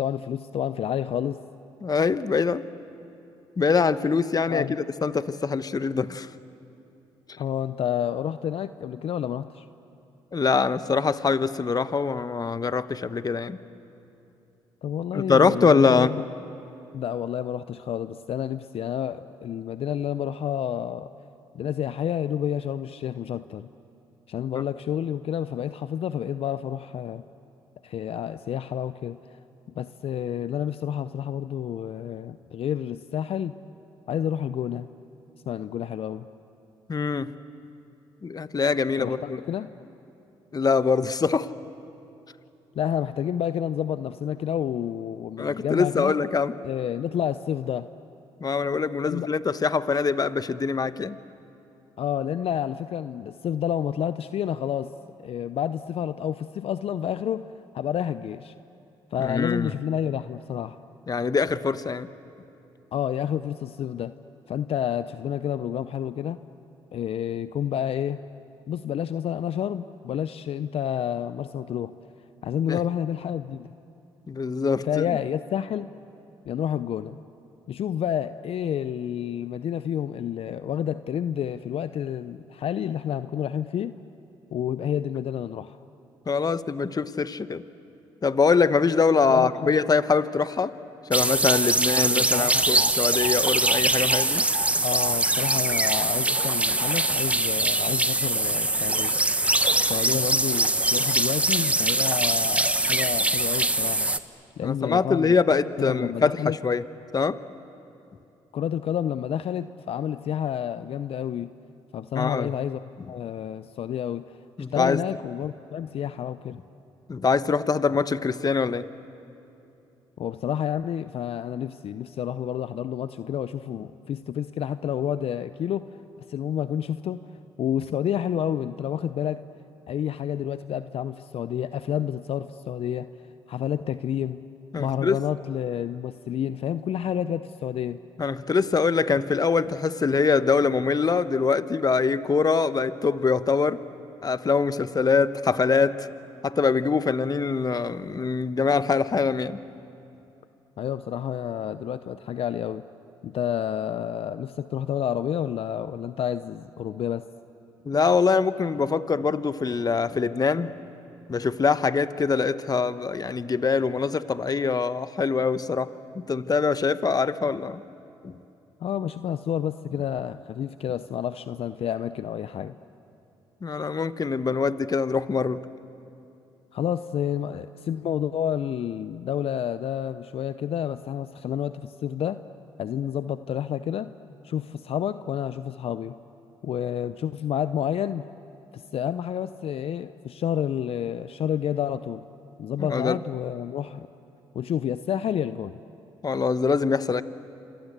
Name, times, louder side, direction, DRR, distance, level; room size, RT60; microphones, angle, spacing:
voice 1, 0.0-1.4 4.5-4.8 7.4-9.7 14.8-16.3 16.9-21.1 21.5-23.7 24.3-27.2 27.8-29.4 29.8-33.5 34.1-34.9 35.5-36.3 39.0-39.7 42.8-46.1 46.6-47.9 49.0-49.3 52.0-54.9 55.2-57.5 57.7-58.5 59.1-60.8 62.9-64.1 64.5-66.4 66.9-68.2 68.7-71.9 72.4-73.7 74.8-75.9 76.5-77.2 77.7-83.9 84.5-85.8 89.3-89.8 92.0-92.9 94.8-99.1 99.9-104.1 104.6-105.3 105.8-106.6 108.5-111.5 111.9-114.4 114.7-116.6 120.2-126.0 126.3-127.2 127.6-129.4 129.9-133.1 133.5-134.4 134.8-138.0 150.8-152.8 153.2-157.2 168.8-172.7 176.7-182.4 182.8-184.1 184.4-186.1 186.6-188.2 188.7-192.2 192.6-194.1 194.5-195.8, left 9 dB, 60° left, 13 dB, 0.6 m, -29 dB
voice 2, 1.8-2.7 3.6-4.6 5.0-6.3 10.3-13.6 15.1-16.1 36.9-37.3 38.2-39.4 40.5-41.5 45.4-46.5 48.4-51.2 59.2-59.7 61.1-62.1 72.7-72.8 74.3-75.0 86.3-87.6 88.2-90.7 91.1-94.4 104.6-106.8 107.1-107.4 112.1-112.5 114.6-115.0 117.1-118.9 134.7-135.2 138.2-143.8 144.2-146.1 146.4-149.6 157.8-160.7 161.3-167.8 168.2-168.4 173.6-175.6 192.8-193.2 196.2-197.2, left 5 dB, 35° left, 13 dB, 1.1 m, -23 dB
sound 1, 91.1-104.2, right 1 dB, 10° right, 1.2 m, -23 dB
27.5 x 26.5 x 8.1 m, 2.8 s
supercardioid pair, 60°, 11 cm